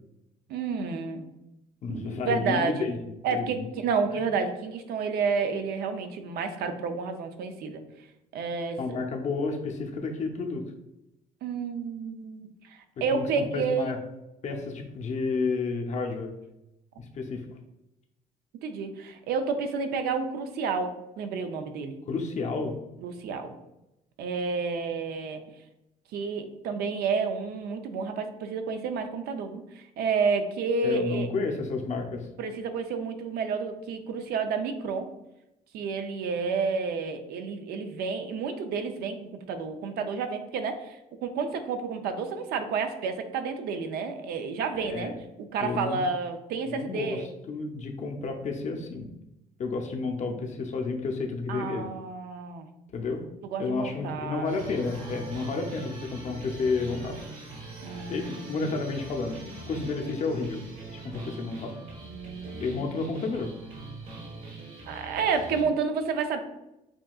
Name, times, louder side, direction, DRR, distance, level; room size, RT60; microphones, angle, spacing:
voice 1, 0.5-1.3 1.9-2.9 3.2-7.8 8.3-9.0 11.4-13.9 18.6-22.0 23.0-23.6 24.2-25.4 26.1-31.3 32.4-35.1 35.7-45.1 45.4-47.3 51.5-52.7 53.5-54.6 57.8-58.7 62.0-62.9 64.9-66.4, right 5 dB, 85° right, 7 dB, 0.5 m, -30 dB
voice 2, 1.8-3.0 3.3-3.7 8.8-10.7 13.1-13.2 13.5-14.0 14.4-16.3 17.0-17.4 22.1-22.7 30.8-32.3 44.7-45.2 45.6-46.0 46.7-49.1 49.6-51.9 52.9-53.2 53.6-57.2 58.1-59.4 59.7-60.6 60.9-61.7 62.6-63.5, left 4 dB, 50° left, 3 dB, 0.7 m, -31 dB
sound 1, 54.4-65.6, right 3 dB, 60° right, 1.4 m, -42 dB
6.1 x 2.7 x 2.4 m, 0.91 s
cardioid pair, 115°, 16 cm